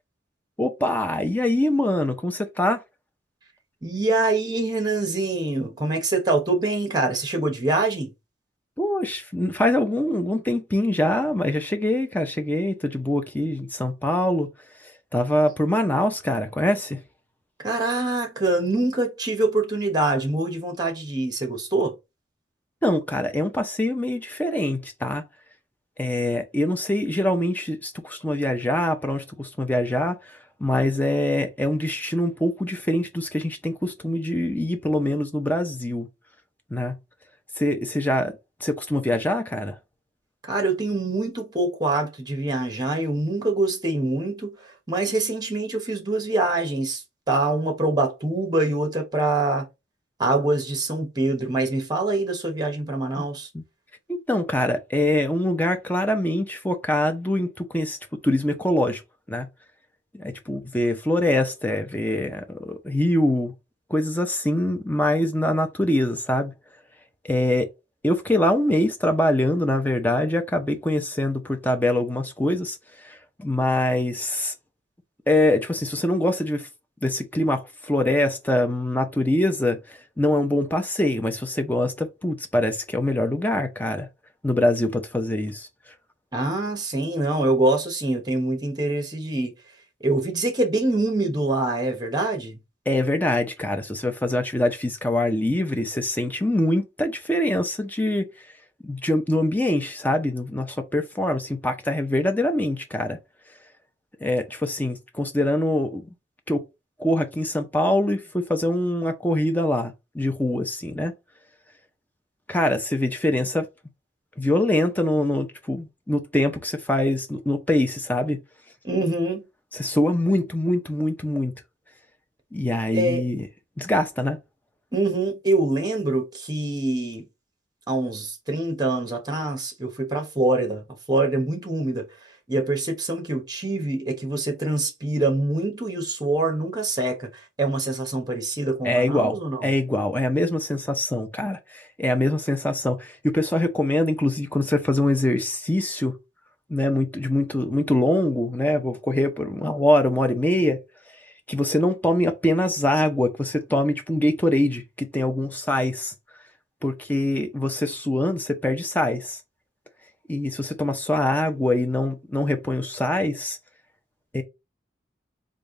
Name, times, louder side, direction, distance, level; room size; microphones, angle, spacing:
voice 1, 0.6-2.8 8.8-14.5 15.1-17.0 22.8-25.2 26.0-36.1 36.7-36.9 37.6-39.8 53.2-53.3 53.5-53.6 54.1-58.0 58.2-59.0 59.3-59.5 60.1-63.5 63.9-66.5 67.3-67.7 68.0-72.8 73.0-74.5 75.3-76.7 77.0-79.8 80.2-84.1 84.4-85.7 92.9-98.3 98.8-103.2 104.2-106.1 106.5-106.6 107.0-111.1 112.5-113.7 114.4-118.4 119.7-121.5 122.5-123.5 123.8-124.4 138.8-146.1 146.7-150.8 151.5-156.1 156.8-159.4 160.3-163.6 164.3-164.4, left 1 dB, 10° left, 0.6 m, -24 dB
voice 2, 3.8-8.1 17.6-21.9 40.4-47.0 47.3-49.6 50.2-53.5 86.3-89.5 90.0-92.6 118.8-119.4 122.9-123.2 124.9-127.3 127.9-130.8 131.1-132.1 132.5-137.3 137.6-139.7, right 2 dB, 25° right, 1.1 m, -24 dB
3.4 x 2.6 x 3.7 m
head